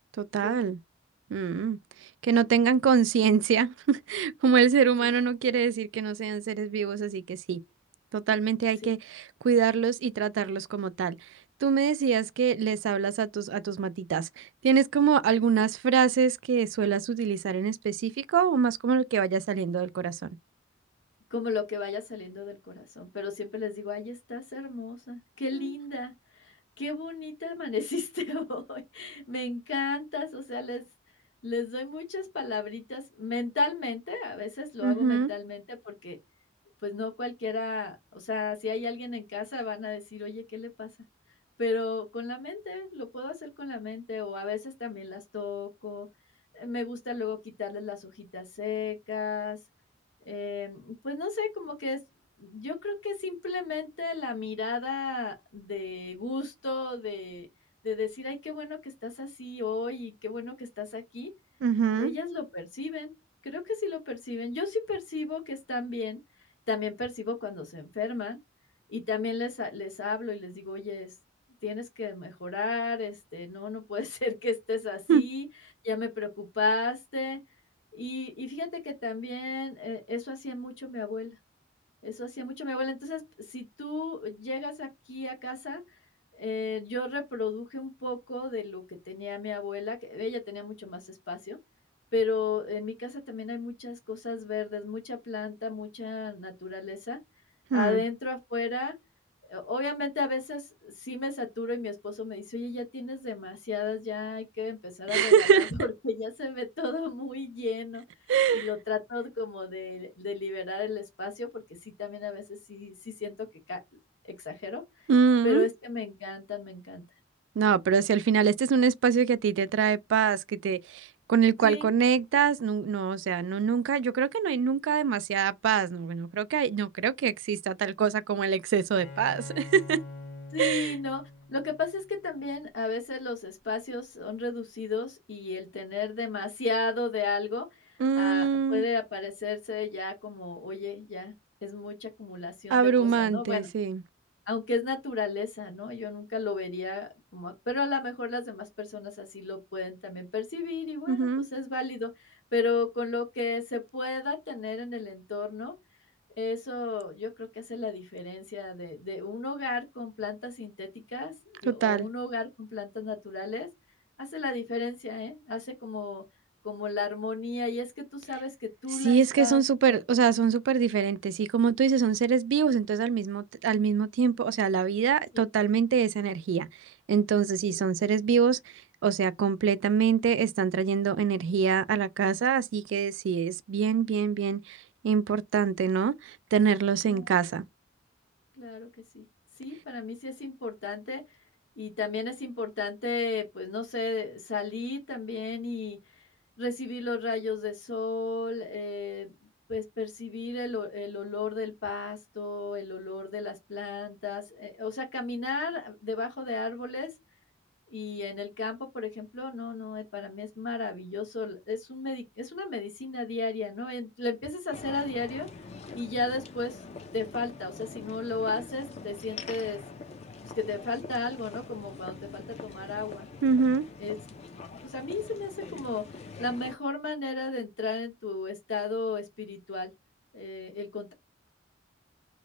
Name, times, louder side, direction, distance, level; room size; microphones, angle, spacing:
voice 1, 0.2-0.8 1.3-1.8 2.2-7.6 8.1-11.2 11.6-20.2 34.8-35.3 61.6-62.1 75.1-75.2 97.7-98.0 105.1-105.7 108.3-108.7 115.1-115.7 117.6-130.0 130.6-130.9 138.0-138.8 142.7-144.0 151.1-151.5 161.7-162.1 169.0-176.7 177.1-178.6 179.0-184.8 185.0-187.6 223.4-223.8, right 7 dB, 85° right, 0.3 m, -25 dB
voice 2, 21.3-26.1 26.4-30.8 31.4-36.2 36.8-40.9 41.6-46.1 46.5-49.6 50.2-52.0 52.4-57.5 57.8-61.3 61.9-63.2 63.4-66.2 66.7-68.4 68.9-71.1 71.6-75.5 75.8-77.4 77.9-81.4 82.0-83.2 83.5-85.8 86.3-91.0 91.3-91.6 92.1-97.2 97.7-99.0 99.5-108.0 108.5-113.4 113.7-113.8 114.4-114.8 115.4-117.0 121.6-121.9 130.5-131.2 131.5-137.7 138.2-141.3 141.6-143.7 144.5-155.8 156.4-161.3 161.6-163.7 164.2-166.2 166.6-169.6 169.9-170.0 172.0-172.1 175.3-175.4 177.7-177.8 187.0-187.3 188.6-188.9 189.1-189.3 189.6-191.2 191.8-196.0 196.6-199.3 199.7-207.1 207.9-215.5 215.9-216.8 217.1-219.8 220.4-223.3 224.0-224.2 224.5-226.0 226.4-229.9 230.3-231.1, left 4 dB, 90° left, 1.1 m, -34 dB
Bowed string instrument, 129.0-132.6, left 2 dB, 70° left, 1.0 m, -44 dB
sound 1, 214.7-226.8, left 4 dB, 35° left, 0.4 m, -44 dB
3.0 x 2.1 x 3.5 m
head